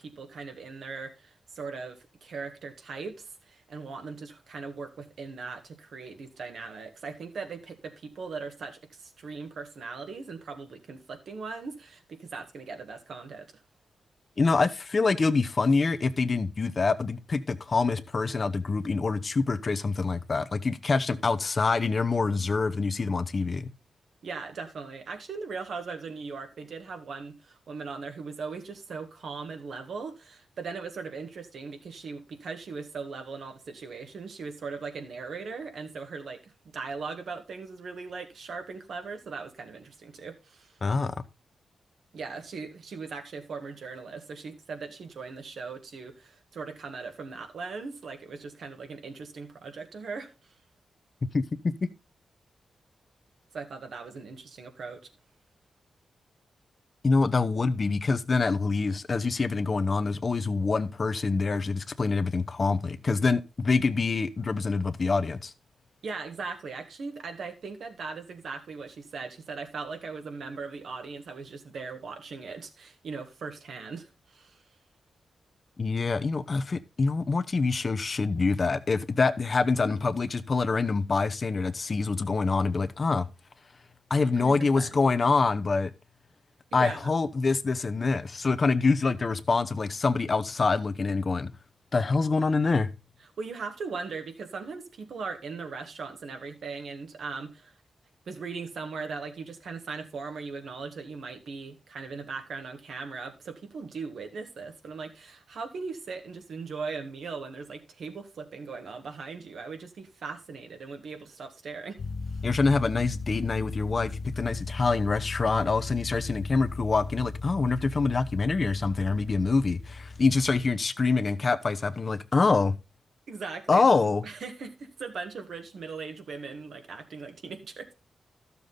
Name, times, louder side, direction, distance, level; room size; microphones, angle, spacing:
voice 1, 0.0-13.5 24.2-40.8 42.1-50.5 53.5-55.0 66.0-74.6 84.2-84.9 86.7-87.1 93.4-97.8 98.3-112.0 112.3-112.4 123.3-124.0 124.2-127.9, right 4 dB, 75° right, 1.8 m, -39 dB
voice 2, 14.4-23.7 40.8-41.2 51.3-51.8 57.0-65.5 75.8-83.3 84.1-85.9 86.7-91.5 91.9-92.9 112.4-122.8 123.7-124.2, left 4 dB, 50° left, 0.8 m, -25 dB
sound 1, 112.0-120.6, left 3 dB, 70° left, 1.4 m, -37 dB
12.5 x 7.0 x 3.9 m
cardioid pair, 60°, 0 cm